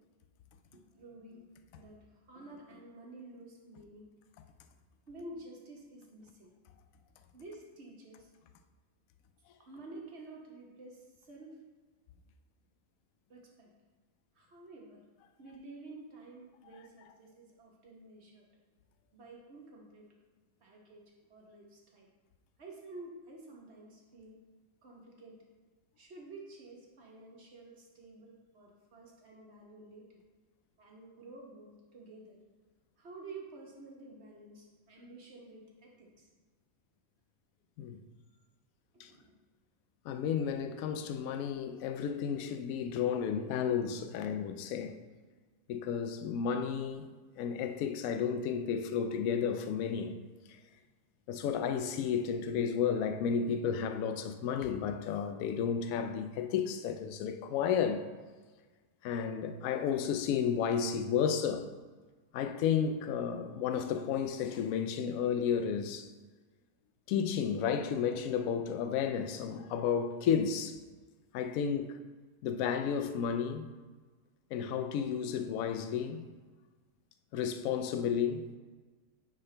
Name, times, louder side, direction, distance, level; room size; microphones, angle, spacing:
voice 1, 0.7-4.1 5.1-6.5 7.3-8.3 9.6-11.6 13.3-13.7 14.3-15.0 15.4-18.5 19.1-20.1 20.6-21.0 21.3-22.1 22.6-24.4 24.8-25.4 26.0-30.2 30.8-32.4 33.0-36.3 38.9-39.3, right 2 dB, 45° right, 1.4 m, -51 dB
voice 2, 40.0-45.0 45.7-47.1 47.4-50.2 51.3-58.1 59.0-61.7 62.3-66.1 67.1-70.8 71.3-72.0 72.4-73.7 74.5-76.2 77.3-78.5, left 7 dB, 70° left, 0.9 m, -32 dB
9.6 x 3.8 x 3.3 m
omnidirectional pair, 1.6 m